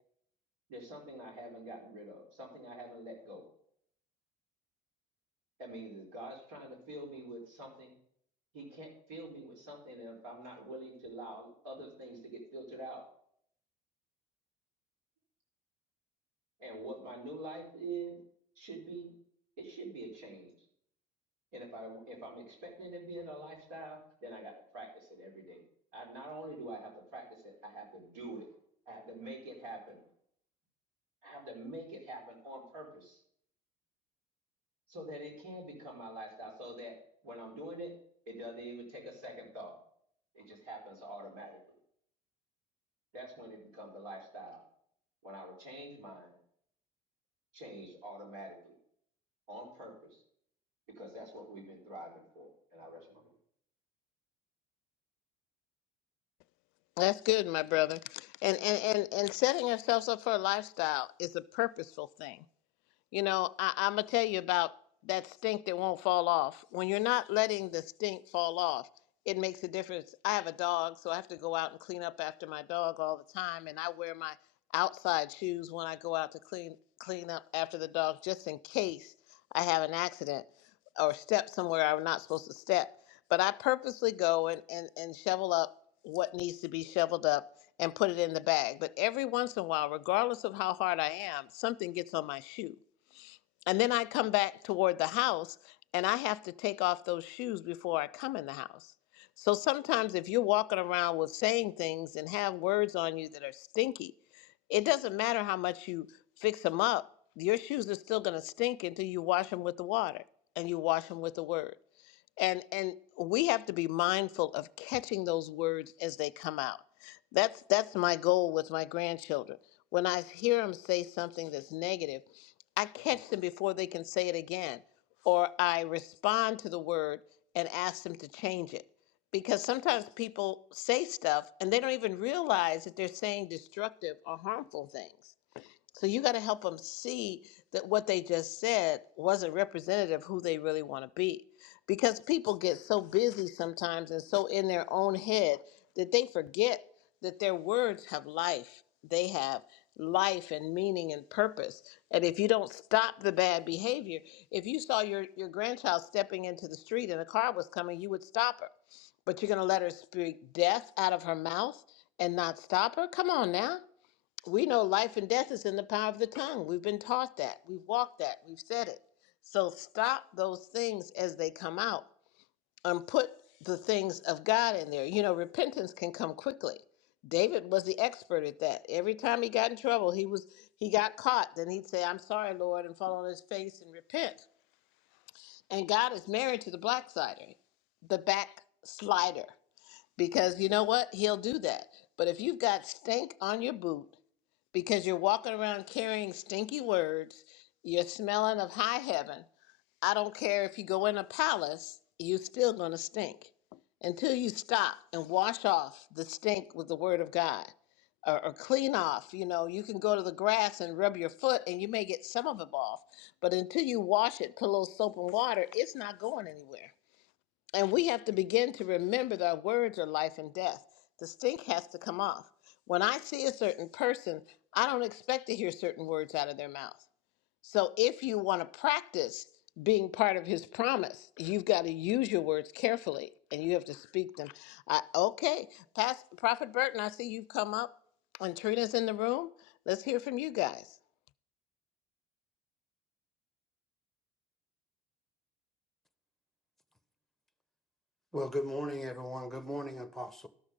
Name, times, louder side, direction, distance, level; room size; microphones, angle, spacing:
voice 1, 0.7-3.4 5.6-7.9 8.5-13.0 16.6-18.2 18.6-19.1 19.6-20.5 21.5-25.6 25.9-28.5 28.9-30.0 31.2-33.2 34.9-37.0 37.2-38.0 38.3-39.8 40.3-41.8 43.1-44.6 45.2-46.4 47.5-48.8 49.5-50.2 50.9-53.3, right 1 dB, 80° right, 4.4 m, -46 dB
voice 2, 57.0-62.4 63.1-64.7 65.0-68.9 69.3-74.4 74.7-79.1 79.5-80.4 81.0-82.9 83.3-85.7 86.0-87.4 87.8-92.8 93.2-93.4 93.7-98.9 99.2-104.1 104.7-106.1 106.4-107.1 107.4-110.2 110.6-111.8 112.4-119.6 119.9-122.5 122.8-124.8 125.2-127.2 127.5-128.8 129.3-135.1 135.6-135.7 135.9-145.6 146.0-146.8 147.2-149.6 150.0-161.8 162.2-163.8 164.4-169.0 169.5-172.0 172.8-173.3 173.6-176.8 177.2-180.4 180.8-184.3 185.4-187.5 188.1-188.5 188.8-189.5 189.9-191.9 192.2-194.1 194.7-199.4 200.0-203.4 204.0-207.7 208.2-216.9 217.7-220.8 221.2-222.4 222.9-224.4 224.7-226.9 227.6-229.4 229.8-237.9 238.4-239.5 239.9-240.9, left 20 dB, 70° left, 0.4 m, -31 dB
voice 3, 248.3-250.5, left 1 dB, ahead, 1.1 m, -37 dB
13.0 x 6.4 x 5.2 m
hypercardioid pair, 70°, 20 cm